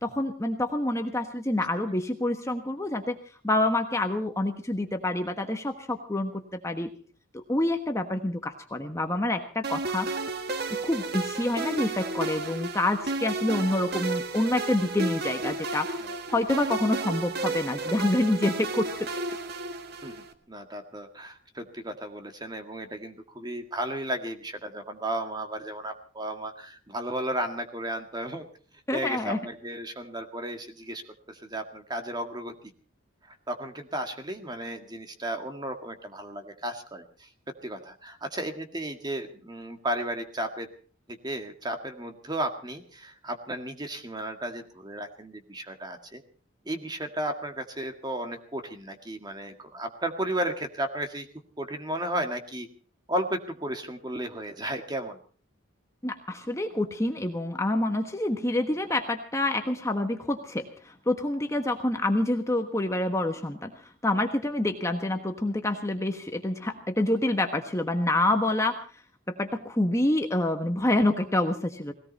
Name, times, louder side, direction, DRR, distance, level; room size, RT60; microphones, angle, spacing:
voice 1, 0.0-3.2 3.4-6.9 7.3-10.1 10.7-15.9 16.3-19.1 28.9-29.4 56.0-63.7 64.0-68.8 69.3-71.9, left 1 dB, 15° left, 5 dB, 1.3 m, -27 dB
sound 1, 9.6-20.3, right 3 dB, 50° right, 1.6 m, -32 dB
voice 2, 20.0-28.5 28.9-31.0 31.3-32.5 33.3-37.3 37.6-40.7 41.1-46.2 46.7-51.3 51.6-52.7 53.1-55.2, right 1 dB, 20° right, 6 dB, 1.9 m, -34 dB
19.0 x 17.5 x 4.2 m, 0.40 s
head